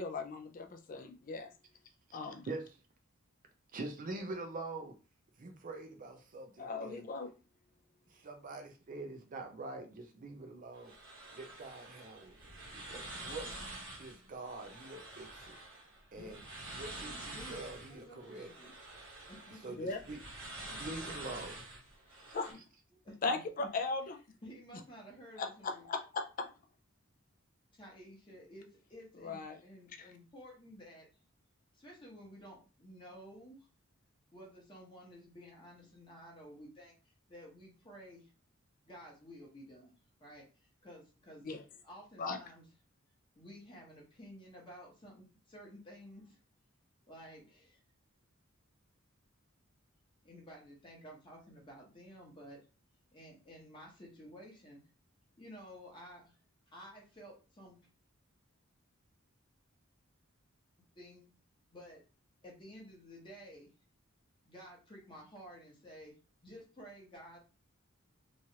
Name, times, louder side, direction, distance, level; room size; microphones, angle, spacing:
voice 1, 0.0-1.5 2.1-2.5 6.6-7.3 16.2-16.3 19.8-20.0 22.3-22.6 23.2-24.2 26.1-26.2 29.2-29.6 41.4-41.6 42.2-42.4, left 3 dB, 40° left, 0.4 m, -37 dB
voice 2, 2.5-2.8 3.7-5.0 5.4-7.1 8.1-10.9 11.3-12.4 12.7-13.6 14.0-15.5 16.1-16.4 16.7-18.5 19.6-20.2 20.8-21.6, right 2 dB, 40° right, 0.5 m, -45 dB
sound 1, 10.7-22.5, right 1 dB, 70° right, 1.3 m, -48 dB
voice 3, 17.3-17.6 17.9-18.7 19.3-19.6 20.7-21.0 22.5-22.6 22.9-23.7 24.0-25.8 27.8-31.1 31.7-33.6 34.3-38.3 38.8-41.5 41.8-42.7 43.4-46.4 47.0-47.8 50.2-52.6 53.1-54.8 55.4-56.4 56.7-57.8 61.0-61.3 61.7-62.0 62.4-63.7 64.5-66.1 66.4-67.4, equal, 25° left, 0.9 m, -53 dB
3.0 x 2.4 x 2.8 m
head